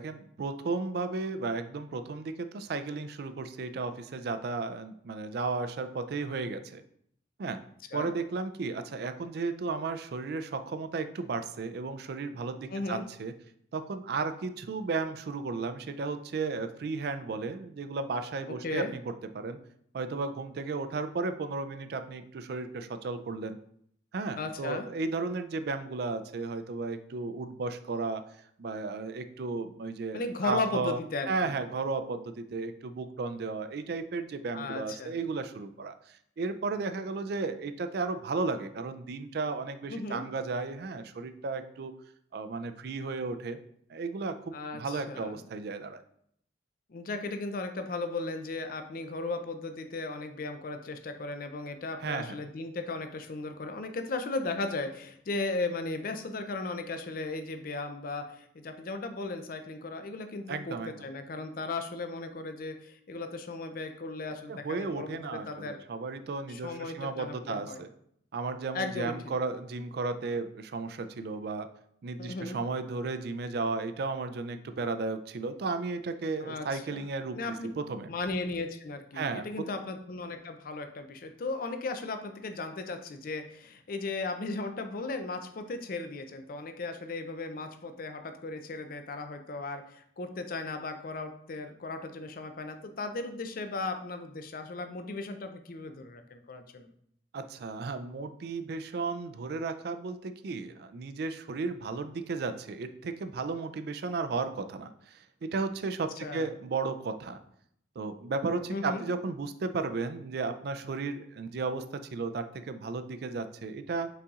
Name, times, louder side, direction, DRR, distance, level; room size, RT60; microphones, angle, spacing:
voice 1, 0.0-6.8 7.4-7.6 7.9-13.3 13.7-19.0 19.3-19.6 19.9-23.6 24.1-28.2 28.6-31.0 31.3-41.9 42.3-43.6 43.9-46.0 52.0-52.4 60.5-61.0 64.5-67.9 68.3-71.7 72.0-78.1 79.1-79.5 97.3-107.4 108.0-114.1, right 4 dB, 55° right, 10 dB, 0.4 m, -34 dB
voice 2, 12.7-13.0 18.5-18.9 24.4-24.9 30.1-31.5 34.5-35.1 39.9-40.2 44.5-45.3 46.9-65.8 66.5-67.8 68.7-69.1 72.2-72.6 76.4-77.7 78.1-96.9 106.2-106.5 108.7-109.0, left 3 dB, 50° left, 7 dB, 0.5 m, -36 dB
5.5 x 4.0 x 2.4 m, 0.68 s
head